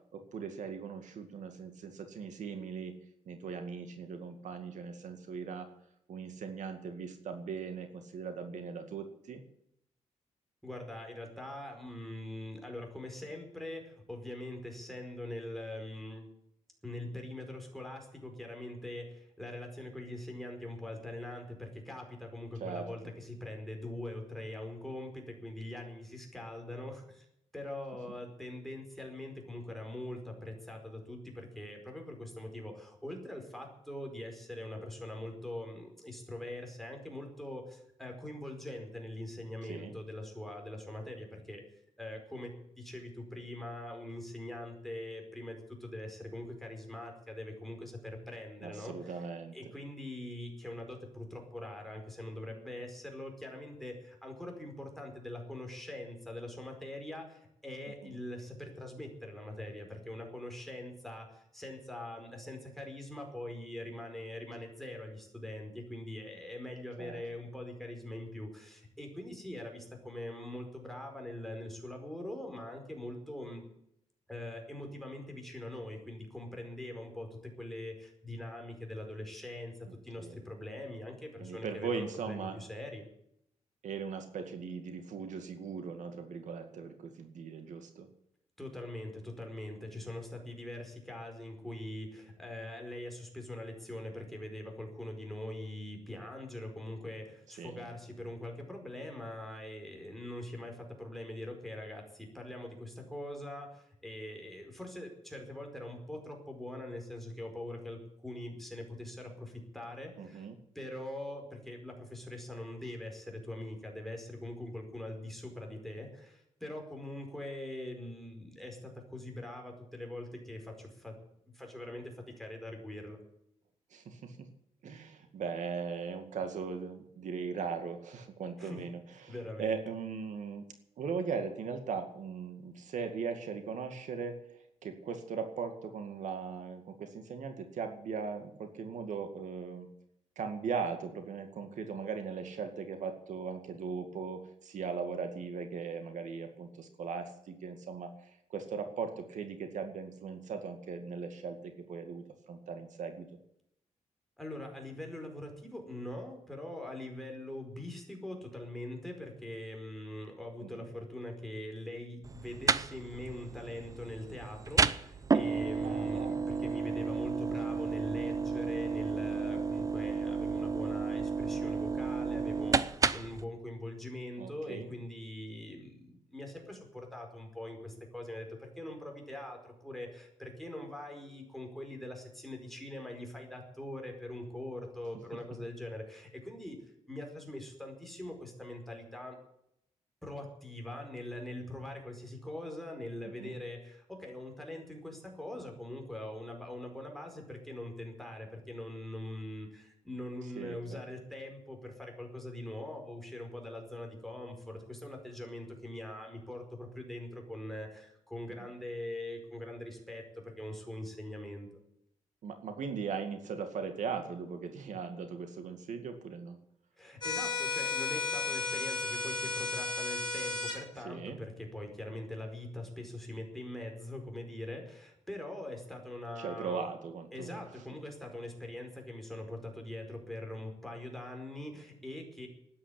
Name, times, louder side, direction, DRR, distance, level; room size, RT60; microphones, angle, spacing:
voice 1, 0.1-3.0 3.3-5.7 6.1-9.4 22.6-22.9 39.7-39.9 48.6-49.7 58.0-58.2 67.0-67.2 80.2-80.4 81.4-82.6 83.8-88.1 97.6-97.9 110.2-110.6 123.9-124.5 124.8-130.6 131.0-139.9 140.4-153.3 160.6-160.9 165.8-166.4 174.4-174.9 193.4-193.5 200.6-201.0 208.6-208.7 212.4-216.6 221.0-221.4 226.4-227.6, right 5 dB, 80° right, 7 dB, 2.2 m, -39 dB
voice 2, 10.6-16.3 16.8-27.2 27.5-41.6 42.0-49.2 49.5-73.7 74.3-83.1 88.6-110.5 110.7-121.1 121.5-123.2 128.6-128.8 129.3-129.8 154.4-186.8 187.1-189.4 190.2-211.7 217.0-226.9 227.3-232.5, left 1 dB, ahead, 2 dB, 4.7 m, -43 dB
sound 1, 162.2-173.4, right 4 dB, 25° right, 0.7 m, -32 dB
sound 2, 217.2-220.8, left 4 dB, 35° left, 4.4 m, -34 dB
12.5 x 10.0 x 9.9 m, 0.74 s
wide cardioid pair, 135°, 13 cm